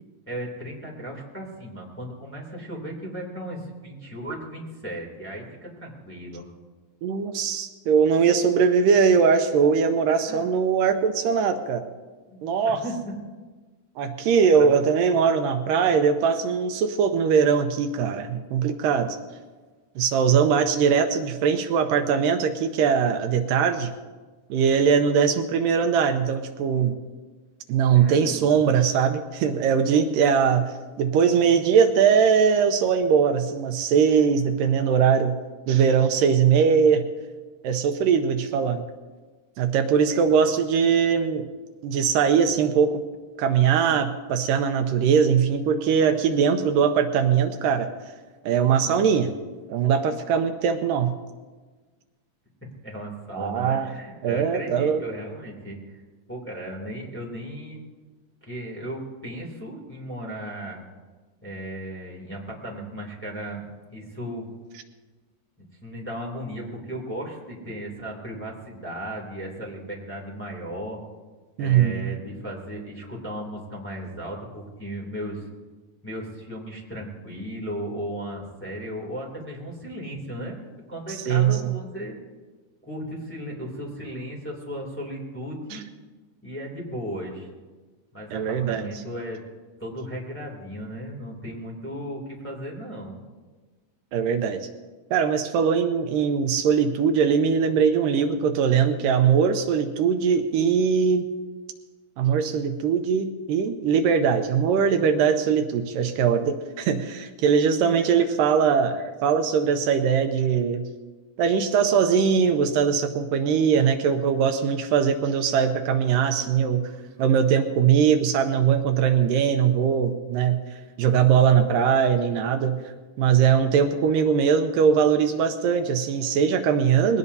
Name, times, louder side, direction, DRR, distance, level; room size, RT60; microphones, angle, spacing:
voice 1, 0.3-6.4 10.3-10.4 12.3-12.4 12.8-12.9 14.6-14.7 27.9-28.7 40.2-40.3 52.8-56.0 56.3-57.8 58.4-60.8 61.4-64.5 65.6-71.0 71.6-75.5 76.0-80.6 80.9-82.2 82.8-85.8 86.4-87.5 88.1-89.4 89.8-93.2 107.8-108.2, equal, 5° left, -2 dB, 2.2 m, -36 dB
voice 2, 7.0-11.9 12.4-12.8 14.0-19.2 20.0-23.9 24.5-27.0 27.7-35.4 35.7-37.0 37.6-38.8 39.6-41.5 41.8-43.0 43.4-47.9 48.4-49.3 49.7-51.1 53.3-53.9 54.2-55.0 71.6-72.1 81.3-81.7 85.7-85.8 88.3-88.9 94.1-94.7 95.1-101.3 102.2-110.9 111.4-116.9 117.2-120.6 121.0-122.8 123.2-127.2, right 7 dB, 80° right, 7 dB, 2.3 m, -21 dB
21.5 x 17.5 x 2.8 m, 1.3 s
omnidirectional pair, 4.0 m